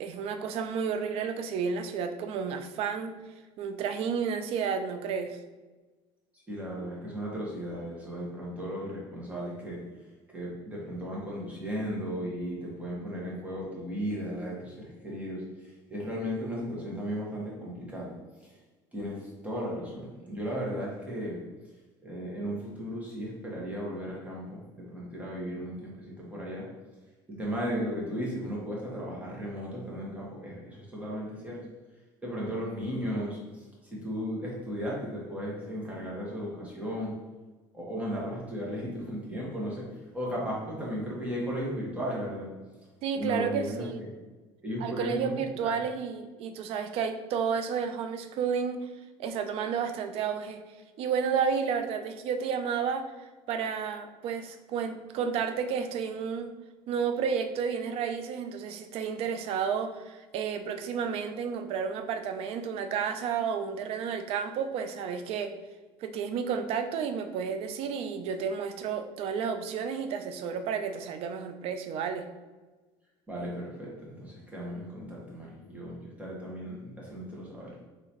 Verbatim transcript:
es una cosa muy horrible lo que se vive en la ciudad, como un afán, un trajín y una ansiedad, ¿no crees? Sí, la verdad es que es una atrocidad eso, de pronto los irresponsables que, que de pronto van conduciendo y te pueden poner en juego tu vida, la de tus seres queridos. Es realmente una situación también bastante complicada. Tienes toda la razón. Yo la verdad es que eh, en un futuro sí esperaría volver al campo, de pronto ir a vivir un tiempecito por allá. El tema de lo que tú dices, uno puede hasta trabajar remoto estando en campo, eh, eso es totalmente cierto. De pronto los niños, si tú estudiaste, te puedes encargar de su educación o, o mandarlos a estudiar legítimo un tiempo, no sé. O capaz, pues también creo que ya hay colegios virtuales, ¿verdad? Sí, En claro que Latinoamérica sí. que ellos Hay pueden colegios virtuales y, y tú sabes que hay todo eso del homeschooling, está tomando bastante auge. Y bueno, David, la verdad es que yo te llamaba para pues cuen- contarte que estoy en un nuevo proyecto de bienes raíces, entonces si estás interesado eh, próximamente en comprar un apartamento, una casa o un terreno en el campo, pues sabes que pues, tienes mi contacto y me puedes decir y yo te muestro todas las opciones y te asesoro para que te salga mejor precio, ¿vale? vale, perfecto. Entonces quedamos en contacto, Mari. Yo, yo estaré también haciéndotelo saber.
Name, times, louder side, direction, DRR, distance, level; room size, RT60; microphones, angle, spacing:
voice 1, 0.0-3.2 3.6-5.4 43.0-44.0 44.8-48.8 49.2-50.6 51.0-56.5 56.9-65.6 66.0-72.3, right 6 dB, 60° right, 8 dB, 0.4 m, -31 dB
voice 2, 6.3-9.8 10.3-18.1 18.4-18.6 18.9-21.4 22.0-26.7 27.3-31.7 32.2-37.1 37.7-42.5 43.1-44.1 44.6-45.7 73.3-77.8, equal, 15° right, -4 dB, 1.5 m, -35 dB
3.9 x 3.0 x 2.9 m, 1.2 s
supercardioid pair, 105°, 11 cm